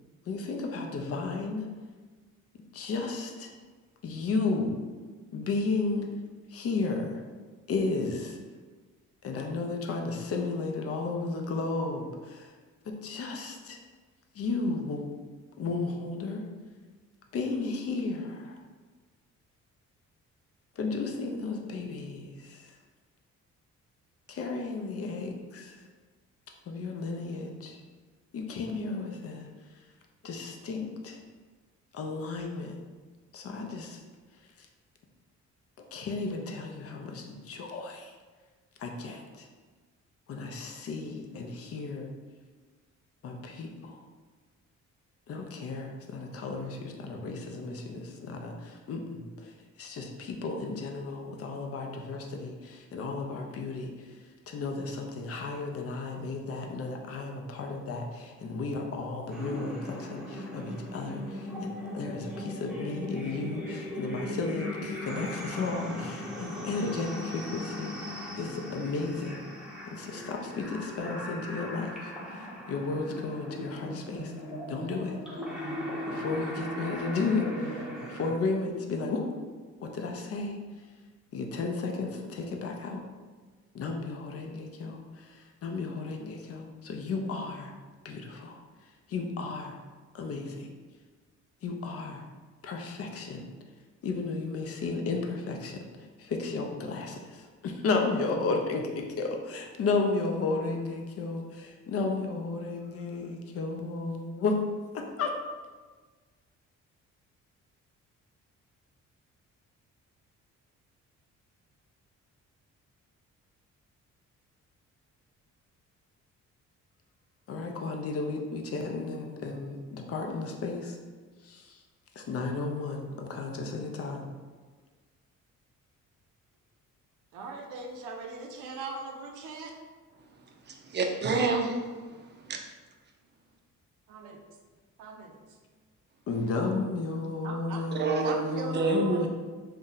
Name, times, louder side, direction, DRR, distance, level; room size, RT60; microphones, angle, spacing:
voice 1, 0.2-1.7 2.7-3.5 4.0-4.8 5.3-6.1 6.5-7.2 7.7-8.4 9.2-12.5 13.0-13.8 14.3-15.1 15.6-16.5 17.3-18.6 20.8-22.8 24.3-25.8 26.7-27.8 28.3-29.5 29.7-29.8 30.2-31.2 31.9-32.7 33.3-34.0 34.6-34.7 35.9-38.1 38.8-39.5 40.3-42.1 43.2-44.0 45.3-54.2 54.5-69.5 69.9-74.3 74.7-75.2 76.1-79.3 79.8-80.9 81.3-83.0 83.7-87.7 88.0-88.6 89.1-89.8 90.1-90.7 91.6-92.2 92.6-93.4 94.0-95.8 96.2-104.6 104.9-105.3 117.5-121.0 121.4-121.8 122.1-124.3 136.3-139.3, left 3 dB, 50° left, 2 dB, 0.5 m, -33 dB
sound 1, 59.3-78.3, left 1 dB, ahead, 0.7 m, -38 dB
voice 2, 127.3-129.7 134.1-134.4 135.0-135.3 137.4-137.9 138.2-139.3, right 3 dB, 90° right, 2 dB, 0.5 m, -39 dB
voice 3, 130.7-131.8 132.5-132.6 137.9-138.3 138.7-139.3, right 3 dB, 35° right, 3 dB, 0.4 m, -27 dB
2.6 x 2.1 x 3.8 m, 1.4 s
cardioid pair, 90°, 30 cm